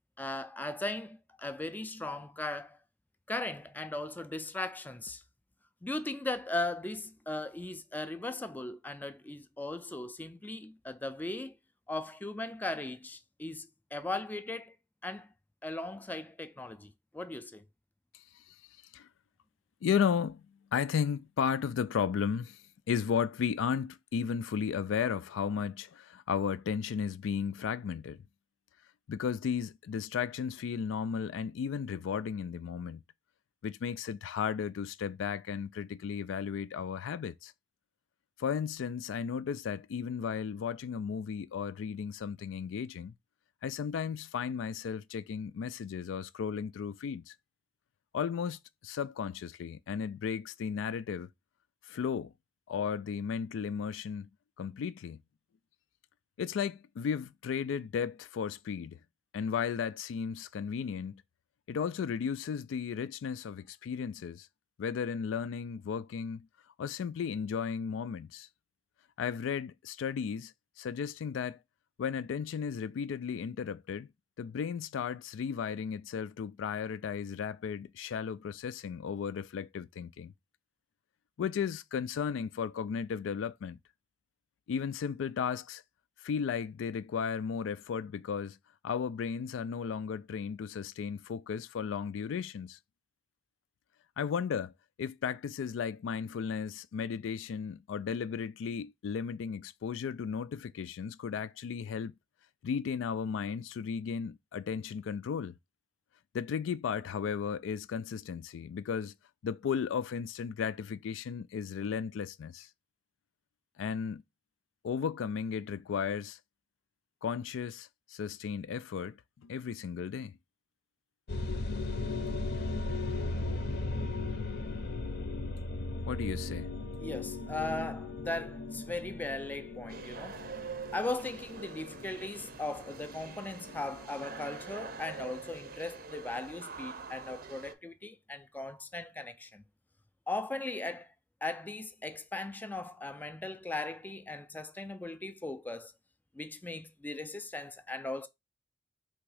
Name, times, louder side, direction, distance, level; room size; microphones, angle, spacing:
voice 1, 0.2-2.8 3.3-5.2 5.8-11.6 11.9-14.8 15.0-15.3 15.6-17.6 127.0-130.4 130.9-139.6 140.3-141.1 141.4-145.9 146.3-148.3, left 2 dB, 10° left, 0.3 m, -38 dB
voice 2, 19.8-20.5 20.7-28.2 29.1-33.0 33.6-37.5 38.4-43.1 43.6-47.3 48.1-51.3 51.9-52.3 52.7-54.3 54.6-55.2 56.4-59.0 59.3-61.2 61.7-64.5 64.8-66.5 66.8-68.5 69.2-70.5 70.8-71.6 72.0-74.1 74.4-80.3 81.4-83.8 84.7-85.8 86.2-88.6 88.8-92.8 94.2-94.7 95.0-102.1 102.6-105.5 106.3-109.1 109.4-112.7 113.8-114.2 114.8-116.4 117.2-120.4 121.5-121.7 126.1-126.7, left 7 dB, 90° left, 0.3 m, -34 dB
sound 1, 121.3-135.3, left 2 dB, 60° left, 0.7 m, -38 dB
sound 2, 129.9-137.7, right 5 dB, 50° right, 0.6 m, -45 dB
3.4 x 3.0 x 4.8 m
head